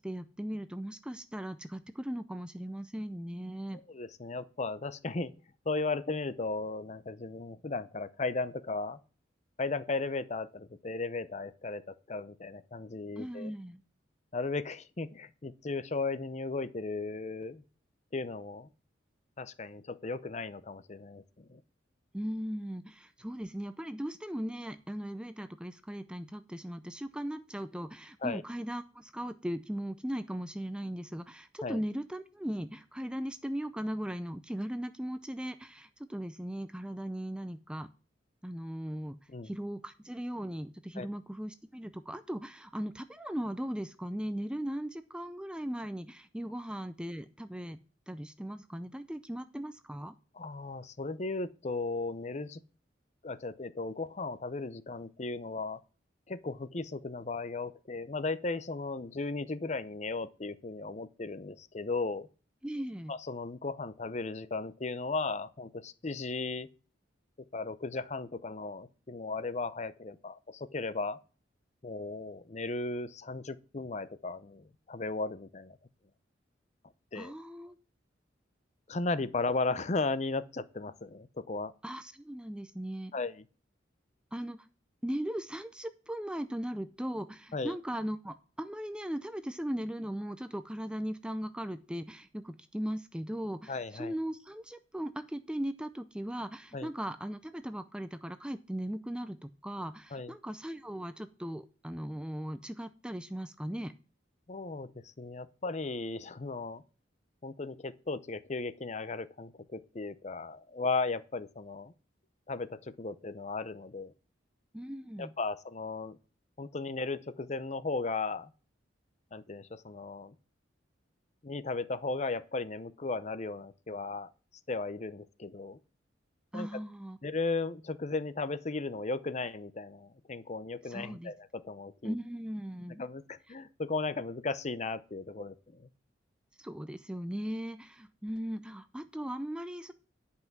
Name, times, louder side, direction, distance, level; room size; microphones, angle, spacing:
voice 1, 0.0-3.8 13.2-13.8 22.1-37.9 38.4-39.2 39.4-47.8 48.1-50.1 62.6-63.1 77.2-77.8 81.8-83.1 84.3-84.7 85.0-103.9 114.7-115.3 126.5-127.2 130.9-131.3 132.0-133.0 136.6-139.9, equal, 5° right, 0.5 m, -38 dB
voice 2, 3.9-5.3 5.7-9.0 9.6-13.5 14.3-17.6 18.1-18.7 19.4-21.6 28.2-28.4 31.6-31.8 39.3-39.5 41.0-41.1 50.3-52.6 53.2-55.8 56.3-62.3 63.1-66.7 67.5-71.2 71.8-75.8 77.1-77.3 78.9-81.7 83.1-83.4 87.5-87.8 93.7-94.1 96.7-96.9 100.1-100.3 104.5-106.8 107.4-111.9 112.5-114.1 115.2-116.2 116.6-118.5 119.3-120.3 121.4-124.3 124.7-125.8 126.5-126.8 127.2-132.1 133.0-135.9, left 3 dB, 35° left, 0.6 m, -36 dB
10.5 x 5.6 x 6.0 m
head